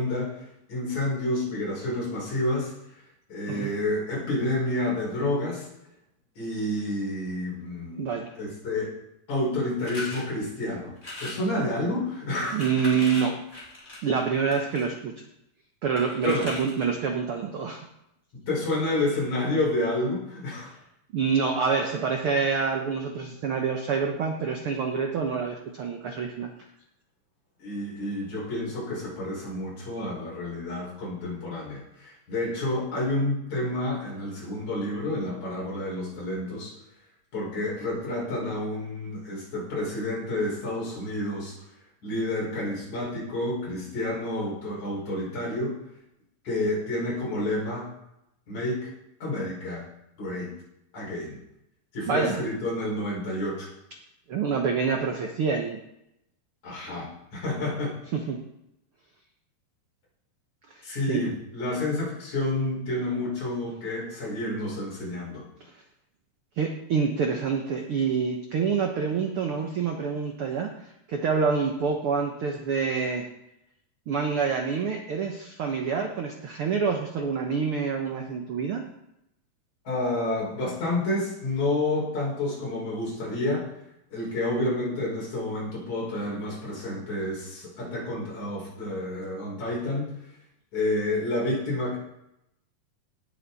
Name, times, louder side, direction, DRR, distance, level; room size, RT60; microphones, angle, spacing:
voice 1, 0.0-2.7 3.3-5.7 6.4-8.0 8.4-8.9 9.3-10.9 11.2-12.6 16.2-16.5 18.5-20.7 27.6-36.7 37.3-41.5 42.0-45.7 46.4-47.9 48.5-48.9 49.2-49.8 50.2-50.5 50.9-51.4 51.9-53.7 56.6-58.0 60.8-65.4 79.8-83.7 84.1-90.1 90.7-92.0, left 1 dB, 55° left, -5 dB, 6.6 m, -29 dB
voice 2, 8.0-8.3 12.5-13.4 14.0-15.1 15.8-17.8 21.1-26.5 52.1-52.5 54.3-55.8 58.1-58.4 61.1-61.2 66.6-70.7 71.1-73.3 74.1-78.8, right 5 dB, 70° right, 3 dB, 1.3 m, -27 dB
sound 1, 9.8-10.2 11.0-11.5 12.3-14.8 16.0-16.9, left 2 dB, 15° left, 4.4 m, -38 dB
18.0 x 8.2 x 4.2 m, 0.83 s
omnidirectional pair, 4.0 m